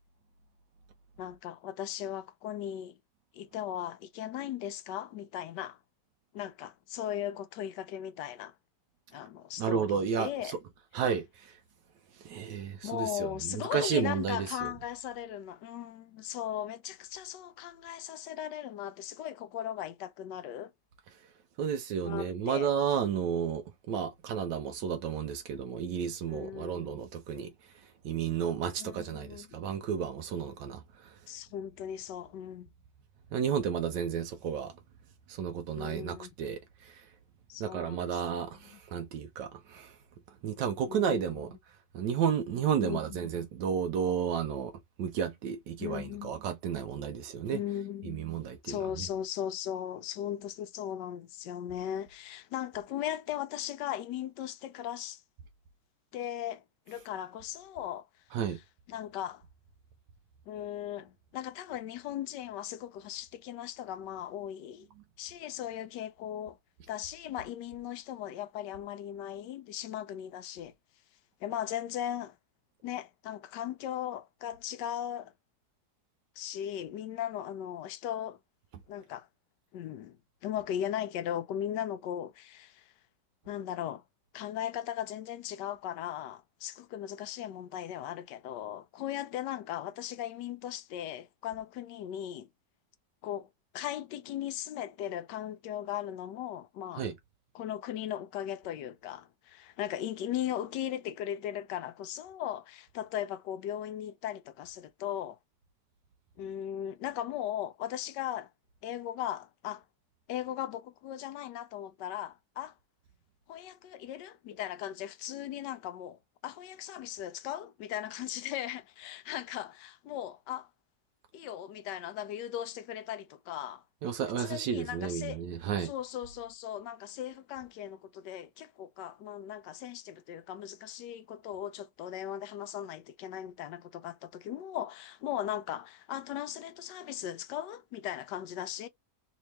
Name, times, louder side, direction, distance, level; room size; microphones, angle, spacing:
voice 1, 1.2-3.0 3.3-5.8 6.3-8.5 9.1-10.5 12.8-20.7 22.1-22.7 23.1-23.2 26.3-26.9 28.8-29.6 31.3-32.7 35.8-36.3 37.5-38.1 38.7-38.8 40.9-41.4 42.8-43.0 45.8-46.3 47.5-48.2 48.7-55.2 56.1-58.1 58.9-59.4 60.5-64.9 65.2-66.6 66.9-70.7 71.4-72.4 72.8-75.3 76.4-78.4 78.9-79.3 79.7-80.2 80.4-82.9 83.5-84.0 84.3-92.5 93.2-93.5 93.7-97.1 97.5-105.4 106.4-108.5 108.8-109.8 110.3-112.7 113.5-120.7 121.3-123.8 124.4-125.4 125.8-138.9, left 11 dB, 80° left, 1.2 m, -38 dB
voice 2, 9.6-10.6 10.9-11.6 12.2-14.7 21.6-27.5 27.8-31.2 33.3-34.7 35.3-37.0 37.6-40.0 40.4-41.6 41.9-47.6 48.0-48.8 58.3-58.6 97.0-97.1 124.0-125.9, right 7 dB, 85° right, 1.3 m, -32 dB
3.5 x 2.8 x 3.1 m
omnidirectional pair, 1.9 m